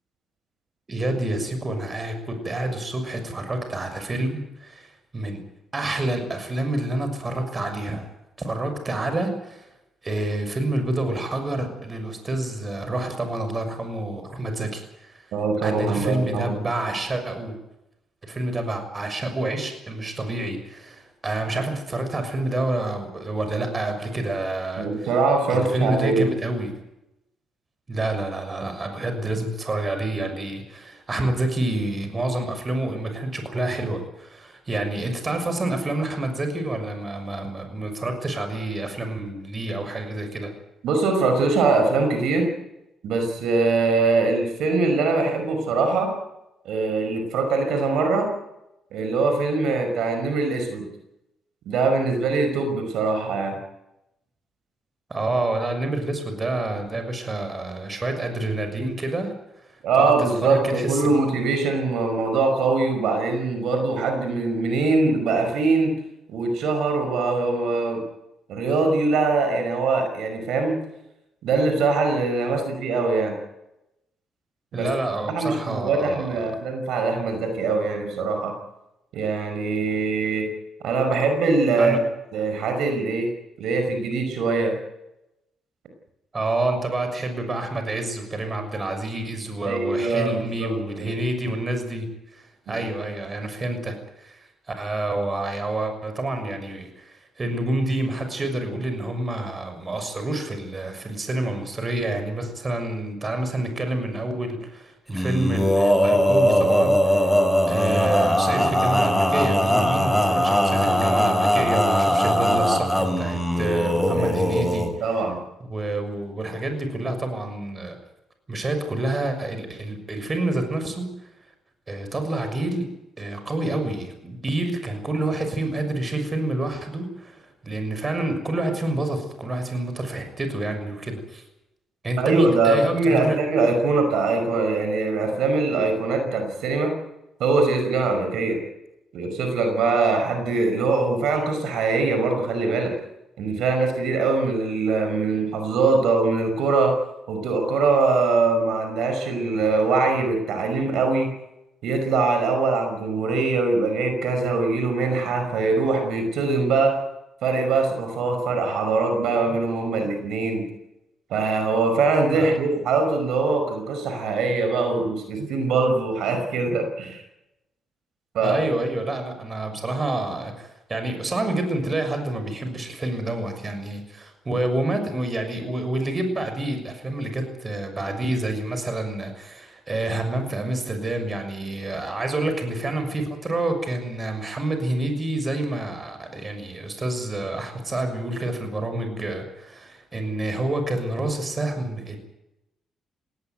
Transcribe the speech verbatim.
ياد يا سيكو، انا قاعد كنت قاعد الصبح اتفرجت على فيلم من احلى الافلام اللي انا اتفرجت عليها. اتفرجت على آه، فيلم البيضة والحجر للاستاذ الراحل طبعا الله يرحمه احمد زكي. اه انا طبعا الله الفيلم ده يرحمه. بعشقه. الفيلم ده بعشقه عشق مش طبيعي. انا مش عارف انت اتفرجت على الفيلم ده ولا ولا لا قبل كده. بصراحة اتفرجتش الفيلم ده جامد عليه. قوي. لا لا لا لا لا، بجد لازم تتفرج عليه يعني. احمد زكي معظم افلامه ما كانتش كلها حلوه. يعني انت تعرف اصلا افلام احمد زكي ولا ما ما ما, ما اتفرجتش عليه افلام ليه او حاجه زي كده؟ بص، ما اتفرجتلوش على أفلام كتير. بس آه، الفيلم اللي أنا بحبه بصراحة، آه، اللي اتفرجت عليه كذا مرة، اللي هو فيلم بتاع النمر الأسود. ده بالنسبة لي توب بصراحة يعني. اه لا، النمر الاسود ده ده يا باشا شويه ادرينالين كده. تقعد اه تتفرج بالظبط، كده تحس كله ان موتيفيشن، موضوع قوي. وبعدين برضه حد من منين بقى فين واتشهر وبقى رياضي. لا لا يعني هو يعني فاهم. ده اللي بصراحة اللي لمست فيه قوي يعني. بس لا لا بصراحة مش من هواة أحمد بصراحه. أفلام فعلا أحمد زكي أوي يعني بصراحة. يعني أنا بحب ال- انا الحاجات اللي إيه اللي هي في الجديد شوية. اه انت بقى تحب بقى احمد عز وكريم عبد العزيز و- أيوه وحلمي بالظبط. والهنيدي والناس دي. ايوه ايوه انا فهمتك. آه هو طبعا يعني النجوم دي محدش يقدر يقول ان هم ما اثروش في ال- في السينما المصريه. يعني مثلا تعالى مثلا نتكلم من اول الفيلم ال- الأيقوني طبعا. آه صعيدي في الجامعه الامريكيه. مين مين ما اتفرجش على صعيدي في الجامعه الامريكيه وما شافش البدله الصفراء بتاعت آه، محمد هنيدي طبعا. و- و- والحاجات دي كلها طبعا. آه، مشاهد كلها ال- ال- الفيلم ذات نفسه. آه، طلع جيل آه، قوي قوي. جيل كان كل واحد فيهم قادر يشيل فيلم لوحده. لان فعلا كل واحد فيهم بطل، كل واحد فيهم بطل في حتته يعني وكده. انت أيوه، مين ده ايه في من اكتر فيلم؟ الأفلام الأيقونة بتاع أيقونة، يعني من الأفلام الأيقونات بتاعت السينما. هو سيد الجامعة الأمريكية. بيوصف لك بقى حد اللي هو هو فعلا قصة حقيقية برضه. خلي بالك إن فعلا ناس كتير قوي من ال- من المحافظات أو من القرى، وبتبقى قرى ما عندهاش الوعي بالتعليم قوي، يطلع الأول على الجمهورية ويبقى جايب كذا ويجيله منحة فيروح بيتصدم بقى. فرق بقى ثقافات، فرق حضارات بقى ما بينهم هما الاتنين. فهو فعلا دي اه حلو- حلاوته ان هو كان قصه حقيقيه بقى، وسكريستين برضه وحاجات كده. ف ايوه ايوه. لا لا انا بصراحه يعني صعب جدا تلاقي حد ما بيحبش الفيلم دوت يعني. و- وما يعني و- واللي جه بعديه الافلام اللي جت بعديه زي مثلا آه، همام في امستردام. يعني عايز اقول لك ان فعلا في فتره كان محمد هنيدي زي ما يعني استاذ احمد سعد بيقول كده في البرامج، آه، ان هو كان راس السهم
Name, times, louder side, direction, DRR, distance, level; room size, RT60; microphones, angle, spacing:
voice 1, 0.9-5.4 5.7-8.1 8.4-9.7 10.0-15.2 15.6-17.6 18.2-25.1 25.5-26.7 27.9-40.5 55.1-59.6 60.0-60.1 60.4-61.0 72.5-72.6 74.7-76.6 81.8-82.0 86.3-92.1 92.3-107.3 107.7-114.9 115.7-118.0 118.5-121.3 121.9-122.9 123.2-131.4 132.0-133.4 162.3-162.5 168.4-192.2, right 2 dB, 30° right, 7 dB, 6.4 m, -28 dB
voice 2, 15.3-16.6 24.8-26.3 40.8-42.5 43.0-46.1 46.7-48.3 48.9-50.9 51.7-53.6 59.8-66.0 66.3-68.0 68.5-70.8 71.4-73.4 74.7-74.9 75.3-78.5 79.1-80.5 80.8-82.0 82.3-83.3 83.6-84.7 89.6-90.7 91.0-91.1 92.7-92.8 114.2-114.5 115.0-115.4 132.2-136.9 137.4-138.6 139.1-142.9 143.4-146.9 147.3-151.3 151.8-157.0 157.4-160.7 161.3-167.2 168.3-168.6, right 3 dB, 80° right, 5 dB, 5.5 m, -22 dB
Male singing, 105.1-114.9, equal, ahead, 4.8 m, -20 dB
19.5 x 18.0 x 9.4 m, 0.89 s
cardioid pair, 90°, 0 cm